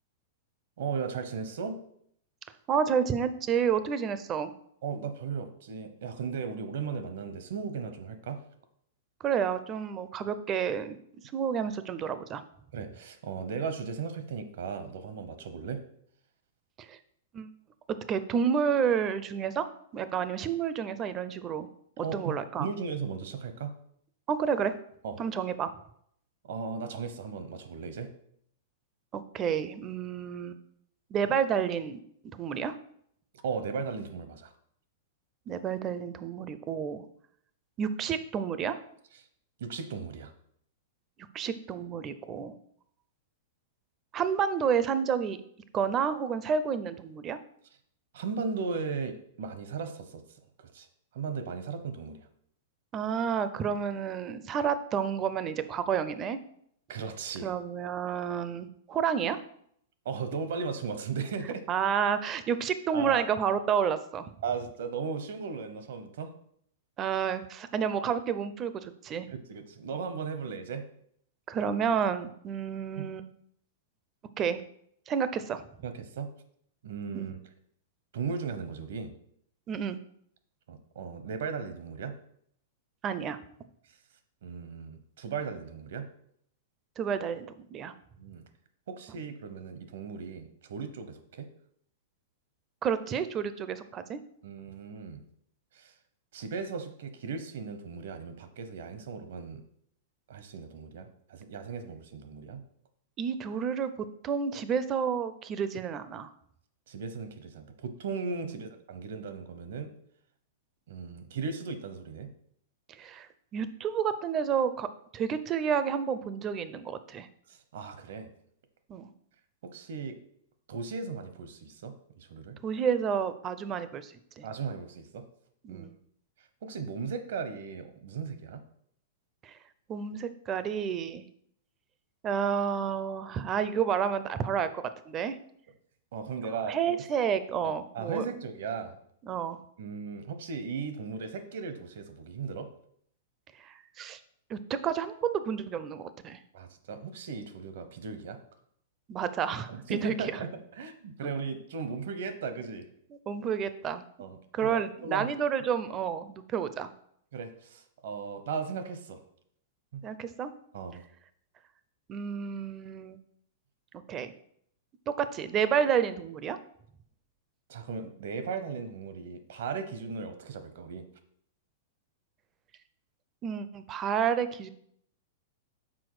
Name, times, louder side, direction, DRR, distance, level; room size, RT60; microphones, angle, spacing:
voice 1, 0.8-1.8 4.8-8.4 12.7-15.8 22.0-23.7 25.0-25.2 26.4-28.1 33.4-34.5 39.6-40.3 48.1-50.2 50.6-50.9 51.1-52.3 56.9-57.5 60.0-61.6 62.9-63.2 64.4-66.3 69.3-70.8 73.0-73.1 75.8-76.3 76.8-77.4 78.1-79.2 80.7-82.1 84.4-86.1 88.2-88.4 88.9-91.5 94.4-95.2 95.7-95.9 96.3-99.6 100.3-102.6 106.9-109.9 110.9-112.3 117.5-118.3 119.6-120.2 120.7-122.6 124.4-125.2 125.7-125.9 126.6-128.6 136.1-137.0 137.6-139.0 139.8-142.7 146.5-148.4 149.7-152.9 154.2-155.3 157.3-159.2 159.9-160.0 160.7-161.0 167.7-171.1, right 5 dB, 70° right, 9 dB, 0.9 m, -36 dB
voice 2, 2.7-4.5 9.2-11.0 11.3-12.4 16.8-17.0 17.3-17.5 17.9-21.7 22.0-22.7 24.3-24.7 25.2-25.7 29.1-30.6 31.1-32.8 35.5-37.0 37.8-38.7 41.3-42.5 44.1-45.4 45.7-47.4 52.9-56.4 57.4-59.4 61.7-64.3 67.0-69.3 71.5-73.3 74.4-74.6 75.1-75.6 77.1-77.3 79.7-80.0 83.0-83.4 87.0-87.9 92.8-94.2 103.2-103.9 104.2-106.3 108.4-108.6 113.0-114.9 115.1-117.3 118.9-119.1 122.6-124.5 125.6-125.9 129.4-129.6 129.9-131.2 132.2-135.4 136.7-138.2 139.3-139.6 143.6-144.2 144.5-146.4 149.1-150.3 153.3-154.0 154.5-156.9 160.0-160.5 162.1-163.2 164.1-164.3 165.1-166.6 173.4-174.7, right 7 dB, 25° right, 12 dB, 0.5 m, -30 dB
6.2 x 4.4 x 4.8 m, 0.67 s
hypercardioid pair, 150°, 0 cm